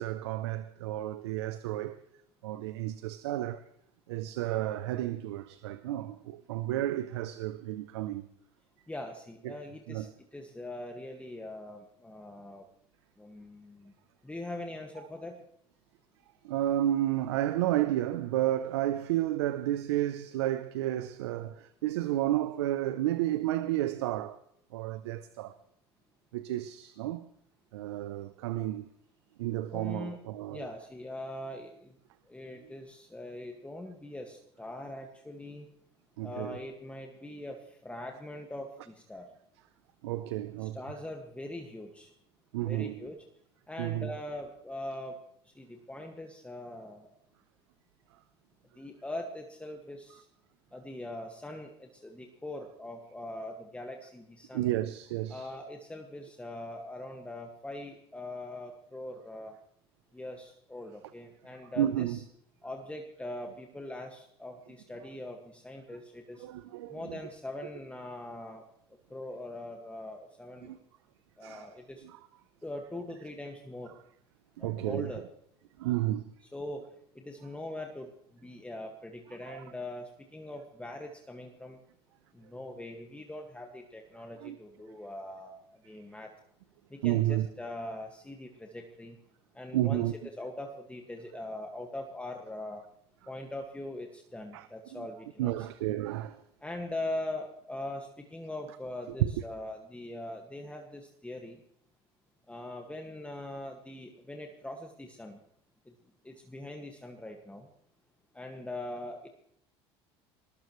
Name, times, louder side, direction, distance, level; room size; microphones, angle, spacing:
voice 1, 0.0-2.0 2.4-3.6 4.1-8.3 9.4-9.6 9.9-10.1 16.4-24.4 24.7-25.5 26.3-27.2 27.7-28.9 29.4-30.7 36.2-36.6 40.0-40.8 42.5-43.0 43.8-44.1 54.5-55.5 61.8-62.2 66.4-67.0 70.6-70.8 71.4-71.7 72.1-72.2 74.6-75.1 75.8-76.2 79.5-79.6 84.4-84.6 87.0-87.5 89.7-90.1 94.5-94.7 95.0-95.1 95.4-96.4 99.2-99.3, right 14 dB, 85° right, 0.6 m, -31 dB
voice 2, 8.9-12.6 13.2-13.9 14.2-15.4 29.7-30.2 30.5-32.0 32.3-35.7 36.2-39.3 40.6-42.1 42.6-43.2 43.7-45.2 45.5-47.1 48.8-50.3 50.7-54.7 55.3-59.5 60.1-62.2 62.6-66.5 66.9-68.6 69.1-70.7 71.4-72.0 72.6-74.0 74.6-75.2 76.5-76.9 77.2-81.8 82.3-86.3 86.9-89.2 89.5-90.0 90.4-92.8 93.3-95.5 96.6-101.6 102.5-105.4 105.9-106.0 106.2-107.7 108.3-109.3, left 1 dB, 10° left, 1.9 m, -42 dB
22.0 x 19.0 x 3.2 m
supercardioid pair, 85°, 14 cm